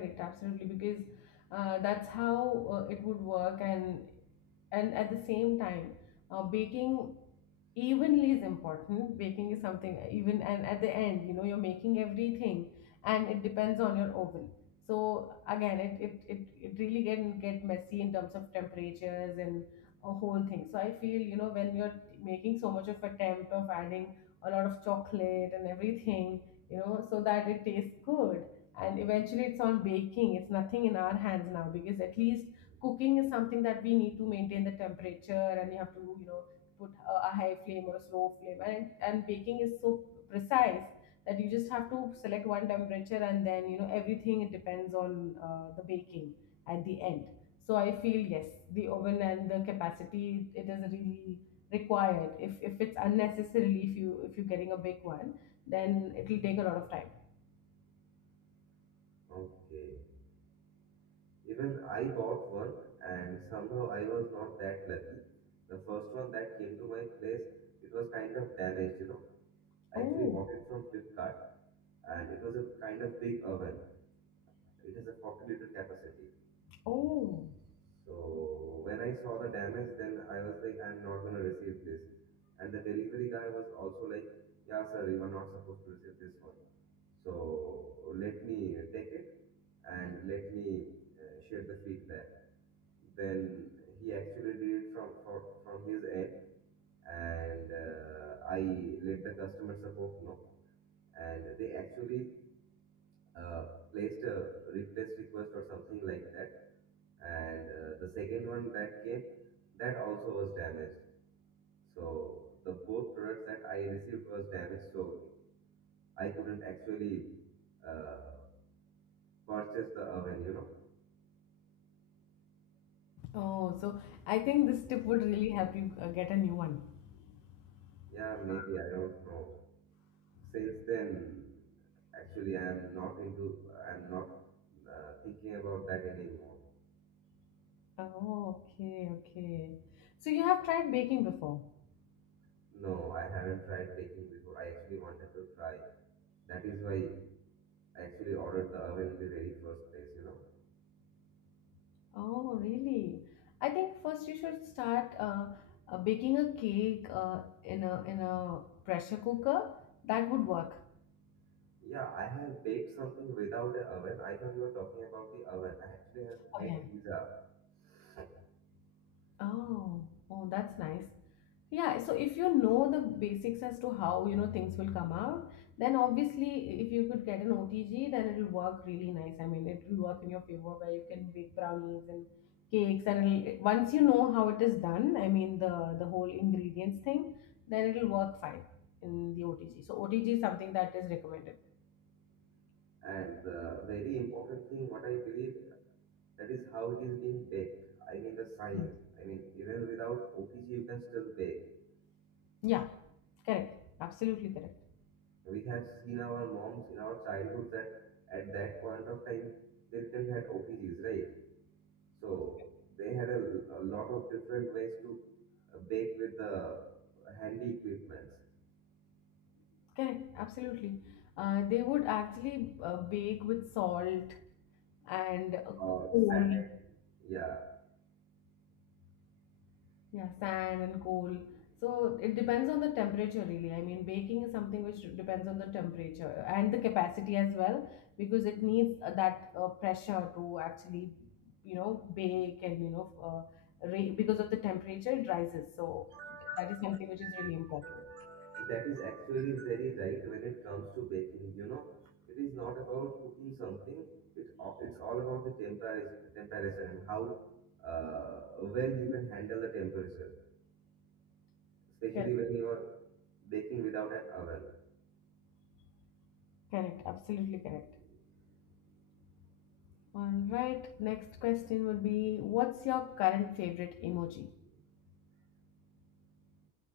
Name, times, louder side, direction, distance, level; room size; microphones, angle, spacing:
voice 1, 0.0-4.1 4.7-6.0 6.3-7.2 7.8-12.7 13.0-14.5 14.9-19.7 20.0-26.4 26.7-28.5 28.7-36.5 36.8-40.9 41.3-46.3 46.7-47.3 47.7-51.4 51.7-55.4 55.7-57.1 69.9-70.4 76.9-77.5 123.2-126.9 128.4-128.7 138.0-141.7 152.1-153.3 153.6-159.8 160.0-160.8 166.5-166.9 169.4-171.1 171.7-182.3 182.7-187.4 187.7-188.7 189.0-191.6 198.7-198.9 202.6-203.0 203.4-204.7 220.0-224.4 225.1-225.8 226.1-226.6 230.1-231.5 231.8-241.2 241.6-243.5 243.8-246.1 246.4-247.8 262.1-262.3 266.7-268.0 270.1-274.5, left 15 dB, 65° left, 1.5 m, -34 dB
voice 2, 59.3-60.0 61.4-65.2 65.7-67.5 67.9-69.2 69.9-71.4 72.0-73.8 74.8-76.3 78.1-82.0 82.6-84.3 84.7-86.5 87.2-89.2 89.8-90.9 91.2-92.3 93.2-93.7 94.0-96.3 97.0-100.4 101.1-102.3 103.3-106.5 107.2-109.2 109.8-110.9 112.0-112.4 112.6-115.2 116.2-117.3 117.8-118.4 119.5-120.7 128.1-129.5 130.5-131.4 132.1-134.3 134.9-136.5 142.7-145.8 146.5-147.1 147.9-150.4 161.8-167.3 168.2-168.3 193.0-195.6 196.4-197.7 198.1-198.9 199.2-201.6 205.4-207.9 208.3-209.5 209.9-211.3 212.2-212.6 213.0-215.2 215.7-216.8 217.2-218.3 225.8-226.6 227.2-227.6 246.1-246.7 247.2-247.5 247.8-251.9 252.3-254.1 254.4-256.1 256.3-257.4 257.8-260.3 262.0-262.9 263.5-264.7, right 8 dB, 70° right, 5.0 m, -40 dB
30.0 x 28.5 x 6.1 m
supercardioid pair, 85°, 45 cm